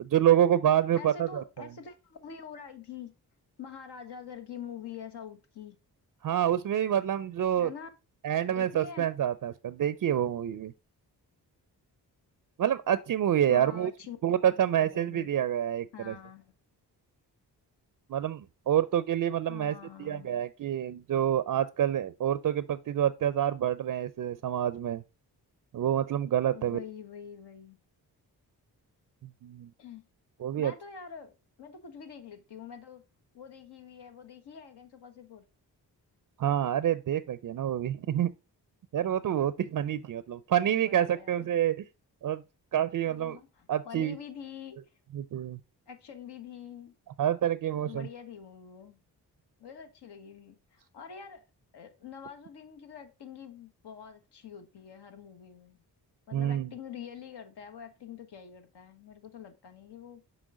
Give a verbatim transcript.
जो लोगों को बाद में ऐसे पता तो चलता है। ऐसे तो मूवी और आई थी, महाराजा करके मूवी है साउथ की। हाँ, उसमें भी मतलब जो है ना? एंड में देखी है। सस्पेंस आता है उसका, देखिए वो मूवी भी। मतलब अच्छी मूवी है यार वो, हाँ अच्छी बहुत अच्छा मूवी मैसेज भी है। दिया गया है एक तरह से। हाँ मतलब औरतों के लिए मतलब मैसेज दिया हाँ। गया है कि जो आजकल औरतों के प्रति जो अत्याचार बढ़ रहे हैं इस समाज में, वो मतलब गलत है बिल्कुल। वही वही वही। हम्म, वो भी मैं तो अच्छा। यार, मैं तो कुछ भी देख लेती हूँ। मैं तो वो देखी हुई है, वो देखी है गैंग्स ऑफ वासेपुर। हाँ, अरे देख रखी है ना वो भी। यार वो तो बहुत ही फनी थी, मतलब फनी भी कह बढ़िया सकते है। हो उसे। और काफी मतलब अच्छी। फनी भी थी, एक्शन भी थी। हर तरह के इमोशन। बढ़िया थी मूवी वो। मुझे तो अच्छी लगी थी। और यार अ, नवाजुद्दीन की तो एक्टिंग ही बहुत अच्छी होती है हर मूवी में। मतलब हम्म। एक्टिंग रियली करता है वो, एक्टिंग तो क्या ही करता है, मेरे को तो लगता नहीं कि वो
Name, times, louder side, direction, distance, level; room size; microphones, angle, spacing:
voice 1, 0.0-1.4 6.2-7.7 8.2-10.7 12.6-13.9 14.2-16.1 18.1-19.7 20.0-25.0 25.7-26.8 29.4-29.7 30.4-30.7 36.4-38.3 38.9-41.8 42.2-42.4 42.7-43.4 43.7-44.2 45.1-45.6 47.2-48.1 56.3-56.7, right 10 dB, 50° right, 0.4 m, -27 dB
voice 2, 1.0-3.1 3.6-5.8 7.6-7.9 8.5-9.1 13.5-14.2 14.5-15.3 15.9-16.5 19.5-20.5 26.5-27.8 29.8-30.1 30.6-31.3 31.6-33.0 33.3-35.4 40.7-41.5 43.0-44.8 45.1-45.2 45.9-46.9 47.7-49.0 49.6-51.4 51.7-55.8 56.3-60.2, left 7 dB, 75° left, 1.2 m, -46 dB
6.3 x 4.5 x 3.7 m
cardioid pair, 60°, 41 cm